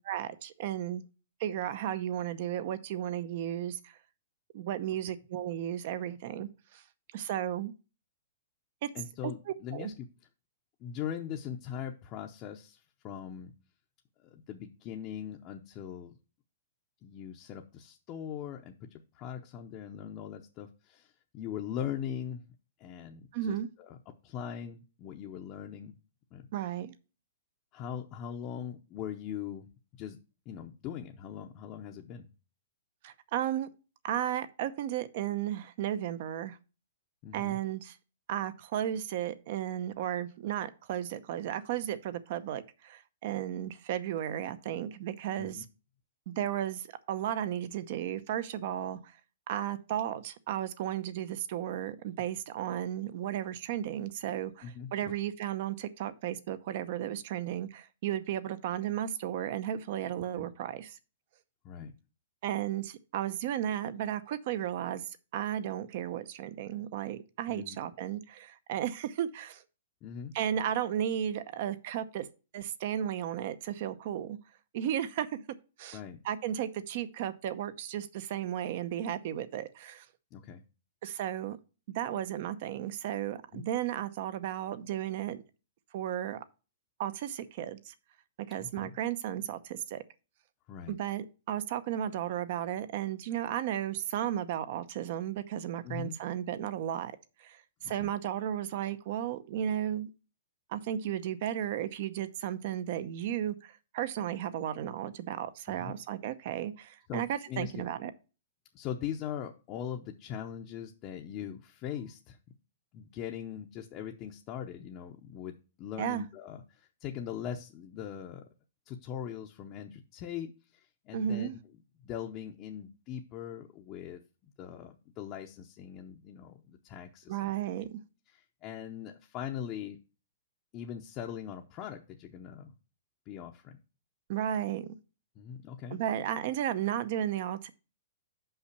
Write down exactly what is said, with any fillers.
scratch and figure out how you wanna do it, what you wanna use, what music you wanna use, everything. So And it's it's so pretty let me cool. ask you, during this entire process from uh, the beginning until you set up the store and put your products on there and learn all that stuff, you were learning and just Mhm. uh, applying what you were learning, right? Right. How how long were you just, you know, doing it? How long how long has it been? Um, I opened it in November Mhm. and I closed it in or not closed it, closed it. I closed it for the public in February, I think, because Mhm. there was a lot I needed to do. First of all, I thought I was going to do the store based on whatever's trending. So, Mhm. whatever Right. you found on TikTok, Facebook, whatever that was trending, you would be able to find in my store and hopefully at a Okay. lower price. Right. And I was doing that, but I quickly realized I don't care what's trending. Like, I hate Mhm. shopping. And, Mhm. and I don't need a cup that says Stanley on it to feel cool. You know, Right. I can take the cheap cup that works just the same way and be happy with it. Okay. So that wasn't my thing. So Mhm. then I thought about doing it for autistic kids because my Okay. grandson's autistic. Right. But I was talking to my daughter about it, and you know, I know some about autism because of my Mhm. grandson, but not a lot. So Okay. my daughter was like, "Well, you know, I think you would do better if you did something that you personally have a lot of knowledge about." So I Mhm. was like, "Okay." And I So, got let to me ask thinking you, about it. so these are all of the challenges that you faced getting just everything started, you know, with learning Yeah. the taking the less the tutorials from Andrew Tate and then Mhm. delving in deeper with the the licensing and, you know, the taxes and Right. everything. And finally, even settling on a product that you're gonna be offering. Right. Mhm. Okay. But I ended up not doing the alt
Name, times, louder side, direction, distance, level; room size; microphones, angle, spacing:
voice 1, 0.1-1.0 1.4-4.0 4.5-6.8 7.1-7.7 8.8-8.9 9.7-9.9 23.3-23.7 26.5-27.0 33.0-33.7 34.0-36.6 37.3-38.0 38.3-45.6 46.3-49.1 49.5-61.0 62.4-69.6 70.3-72.3 72.5-74.4 74.7-75.4 75.8-76.0 76.2-80.1 81.0-81.6 81.9-85.4 85.9-86.4 87.0-87.9 88.5-90.0 90.9-97.1 97.4-100.1 100.7-108.1 116.0-116.2 121.1-121.6 127.3-128.0 134.3-134.9 135.9-137.7, right 11 dB, 45° right, 0.7 m, -34 dB
voice 2, 8.9-10.1 10.8-13.5 14.2-16.1 17.0-22.4 22.8-24.0 24.2-26.0 26.3-26.5 27.7-29.7 30.0-30.2 30.5-32.2 37.2-37.6 45.4-45.6 54.6-54.9 60.4-60.5 61.6-61.9 67.5-67.8 70.0-70.4 75.9-76.2 80.3-80.6 83.5-83.6 88.6-88.9 90.7-91.0 95.8-96.2 97.8-98.1 105.7-105.9 107.1-107.8 108.7-112.4 112.9-118.5 118.9-121.5 122.0-127.5 128.3-130.0 130.7-132.7 133.3-133.8 135.4-136.0, left 9 dB, 25° left, 0.7 m, -41 dB
5.7 x 5.5 x 6.7 m
hypercardioid pair, 160°, 0 cm